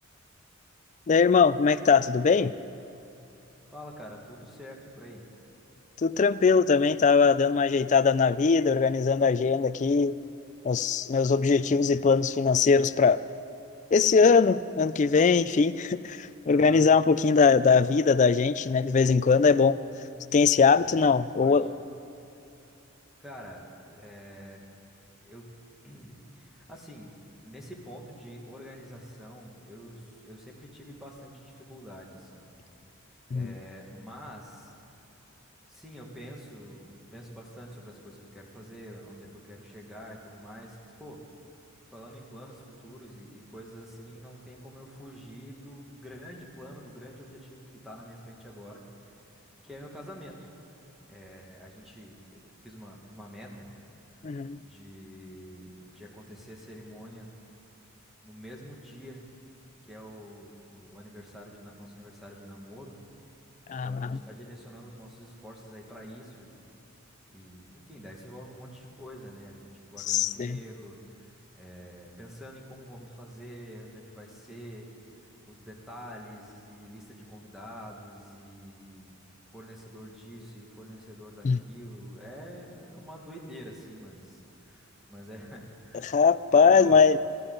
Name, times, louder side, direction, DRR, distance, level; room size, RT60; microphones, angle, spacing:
voice 1, 1.1-2.5 6.0-10.2 10.6-13.2 13.9-19.8 20.3-21.7 33.3-33.5 54.2-54.6 63.7-64.2 70.1-70.6 81.4-81.6 86.0-87.2, left 5 dB, 35° left, 14 dB, 0.3 m, -21 dB
voice 2, 3.7-5.2 16.5-16.8 20.8-21.1 21.4-21.6 23.2-24.6 25.2-25.5 25.8-27.1 27.4-32.5 33.3-34.7 35.7-41.2 41.9-48.8 49.3-50.5 51.1-53.7 54.6-57.3 58.2-59.3 59.8-62.9 63.8-66.6 67.3-71.3 71.6-74.9 75.5-79.1 79.5-86.2 86.5-87.0, equal, ahead, -2 dB, 1.8 m, -46 dB
29.5 x 11.5 x 3.9 m, 2.8 s
head